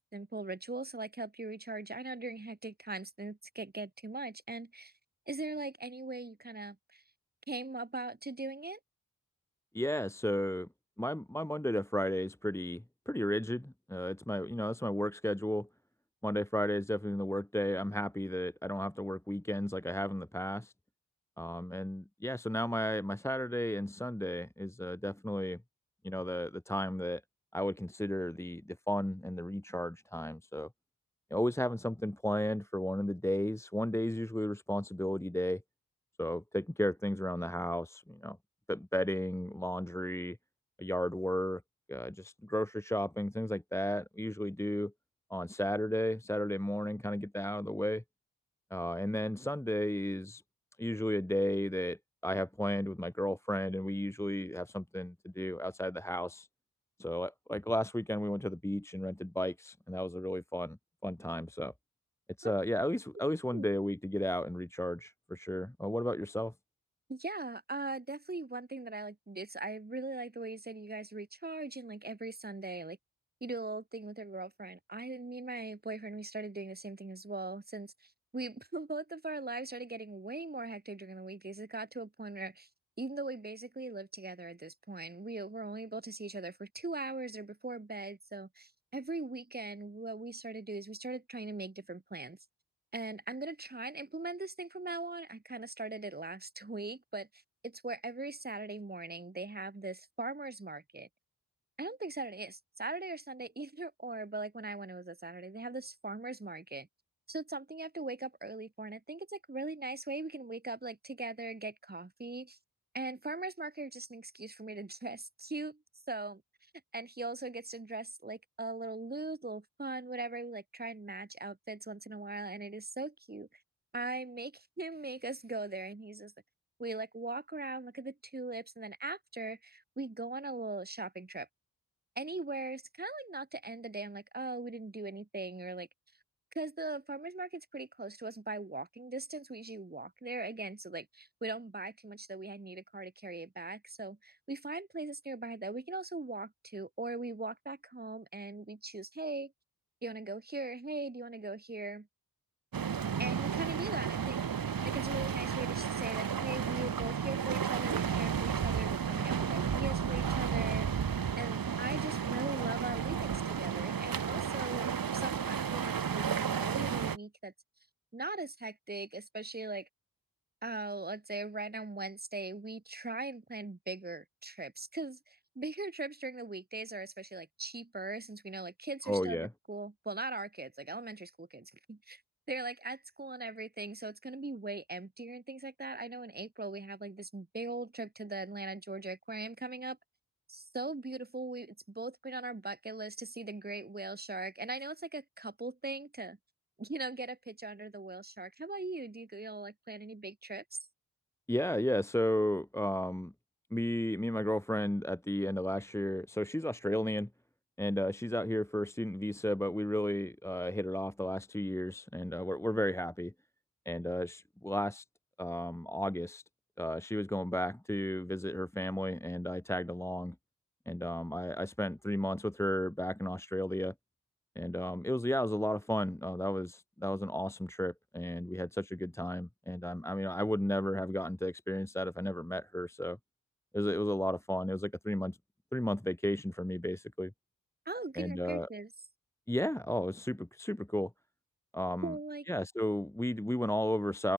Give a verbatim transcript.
simple rituals to like help you recharge? I know during hectic times things get get too much. And is there like any way you kind of came about to doing it? Yeah, so my my Monday to Friday is pretty pretty rigid. Uh, it's my you know that's my work schedule. Monday Friday is definitely the work day. I'm happy that I don't have to work weekends like I have in the past. Um, and yeah, so now my my Saturday and Sunday is uh, definitely you know the the time that I would consider the the fun and the recharge time. So always having something planned for one of the days. One day is usually a responsibility day, so taking care of things around the house, you know, be bedding, laundry, yard work, uh, just grocery shopping, things like that. We usually do on Saturday, Saturday morning, kinda get that out of the way. Uh, and then Sunday is usually a day that I have planned with my girlfriend, and we usually have something to do outside the house. So, like like last weekend, we went to the beach and rented bikes, and that was a really fun fun time. So, it's uh yeah, at least at least one day a week to get out and recharge for sure. Uh, what about yourself? Yeah, uh, definitely one thing that I like to do is I really like the way you said you guys recharge and like every Sunday, like you do a little thing with your girlfriend. I, me and my boyfriend, we started doing the same thing as well since we both of our lives started getting way more hectic during the weekdays. It got to a point where even though we basically live together at this point, we were only able to see each other for two hours or before bed. So every weekend, what we started to do is we started trying to make different plans. And I'm gonna try and implement this thing from now on. I kind of started it last week, but it's where every Saturday morning they have this farmers market. I don't think Saturday is Saturday or Sunday, either or, but like when I went, it was a Saturday. They have this farmers market. So it's something you have to wake up early for. And I think it's like a really nice way we can wake up like together, get coffee. And farmers market is just an excuse for me to dress cute. So, and he also gets to dress like a little loose, a little fun, whatever. We like try and match outfits once in a while. And it is so cute. I make him make us go there. And he's just like, we like walk around, look at the tulips. And then after, we go on a little shopping trip anywhere. It's kinda like not to end the day, I'm like, "Oh, we didn't do anything," or like, because the farmer's market's pretty close to us by walking distance, we usually walk there again, so, like, we don't buy too much that we had need a car to carry it back, so we find places nearby that we can also walk to, or we walk back home and we choose, "Hey, do you wanna go here? Hey, do you wanna go here?" And we kinda do that. I think like it's a really nice way just to say that, "Hey, we are both here for each other, we care for each other, we're coming up with ideas for each other." And I just really love our weekends together. And also, sometimes we have like maybe an early in the week that's not as hectic, especially like uh, let's say right on Wednesday, we try and plan bigger trips because bigger trips during the weekdays are especially like cheaper since we know like kids are Oh still yeah. at school. Well, not our kids, like elementary school kids. They're like at school and everything, so it's gonna be way emptier and things like that. I know in April we have like this big old trip to the Atlanta, Georgia aquarium coming up. So beautiful. We it's both been on our bucket list to see the great whale shark. And I know it's like a couple thing to, you know, get a picture under the whale shark. How about you? Do you y'all like plan any big trips? Yeah, yeah. So, um, me, me and my girlfriend at the end of last year. So she's Australian, and uh, she's out here for a student visa. But we really uh, hit it off the last two years, and uh, we're we're very happy. And uh, sh- last um, August, uh, she was going back to visit her family, and I tagged along, and um, I, I spent three months with her back in Australia, and um, it was yeah, it was a lot of fun. Uh, that was that was an awesome trip, and we had such a good time. And um, I mean, I would never have gotten to experience that if I never met her. So it was it was a lot of fun. It was like a three month three month vacation for me, basically. Oh, And goodness uh, gracious. yeah, oh, it was super super cool. Um, Well, like, yeah, so we we went all over South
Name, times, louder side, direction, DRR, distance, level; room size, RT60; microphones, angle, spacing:
voice 1, 0.1-4.9 5.3-7.0 7.5-8.8 62.4-62.5 63.5-63.7 67.1-73.0 73.4-82.7 83.0-92.4 92.9-97.3 97.6-101.1 101.8-106.9 107.3-112.6 112.9-115.8 116.1-116.4 116.9-123.6 123.9-126.3 126.8-131.5 132.2-135.9 136.5-149.5 150.0-152.1 153.2-154.4 154.8-160.9 161.3-167.5 168.1-169.9 170.6-182.2 182.5-190.0 190.5-196.4 196.8-200.8 237.8-238.9 242.0-242.5, right 3 dB, 25° right, 1.3 m, -40 dB
voice 2, 9.7-10.7 11.0-15.7 16.2-20.7 21.4-25.6 26.0-27.2 27.5-30.7 31.3-35.6 36.2-38.4 38.7-40.4 40.8-41.6 41.9-44.9 45.3-48.0 48.7-50.4 50.8-56.5 57.0-60.8 61.0-61.7 62.4-66.5 179.1-179.5 201.5-203.3 203.7-207.3 207.8-213.3 213.8-215.0 215.4-216.4 216.8-220.3 220.9-223.9 224.5-233.2 233.7-235.4 235.7-237.3 238.2-238.7 239.5-241.1 241.7-242.1 242.5-244.3, left 1 dB, 5° left, 1.0 m, -34 dB
sound 1, 152.7-167.2, right 7 dB, 70° right, 0.8 m, -33 dB
open air
wide cardioid pair, 45°, 37 cm